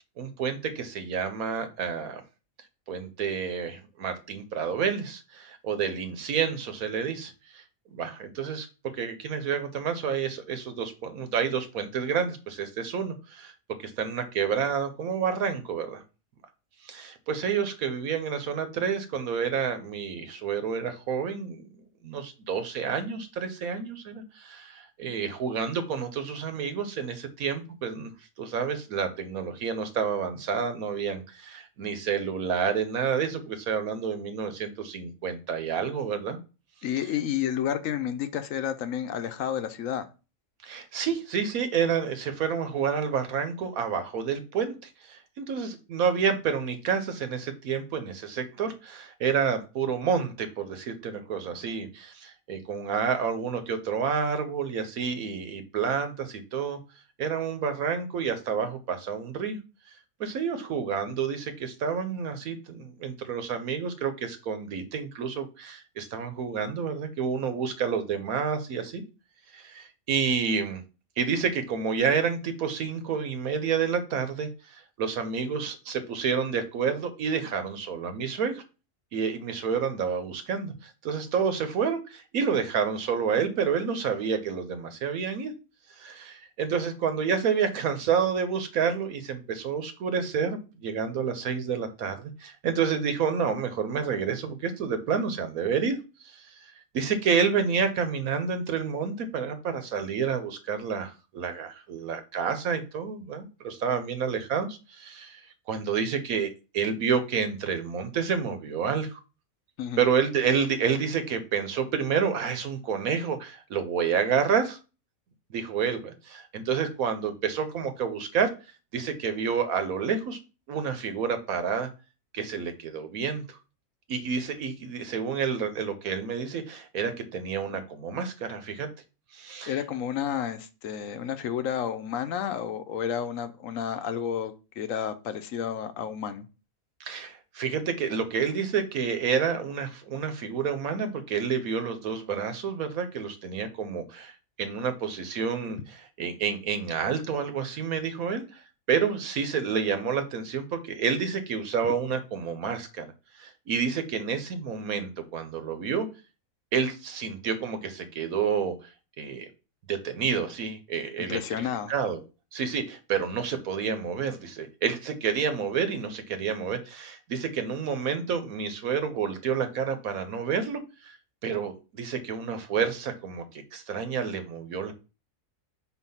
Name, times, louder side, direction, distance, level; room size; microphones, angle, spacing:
voice 1, 0.0-2.2 2.9-13.5 13.8-16.0 16.8-21.6 22.0-28.1 28.4-36.4 40.6-56.8 57.2-59.6 60.2-69.0 69.5-70.8 71.2-78.6 79.1-85.5 86.0-96.0 96.2-96.6 96.9-105.4 105.7-109.2 110.0-114.8 115.5-118.5 118.9-120.4 120.7-121.9 122.3-123.6 124.1-128.9 129.3-129.7 137.0-148.6 148.9-156.1 156.7-158.7 159.2-159.5 159.9-162.2 162.5-171.2 171.4-174.9, right 6 dB, 80° right, 1.4 m, -29 dB
voice 2, 36.8-40.1 109.8-110.0 129.7-136.5 151.8-151.9 161.3-161.9, left 9 dB, 70° left, 1.0 m, -31 dB
4.5 x 4.2 x 5.5 m
omnidirectional pair, 1.5 m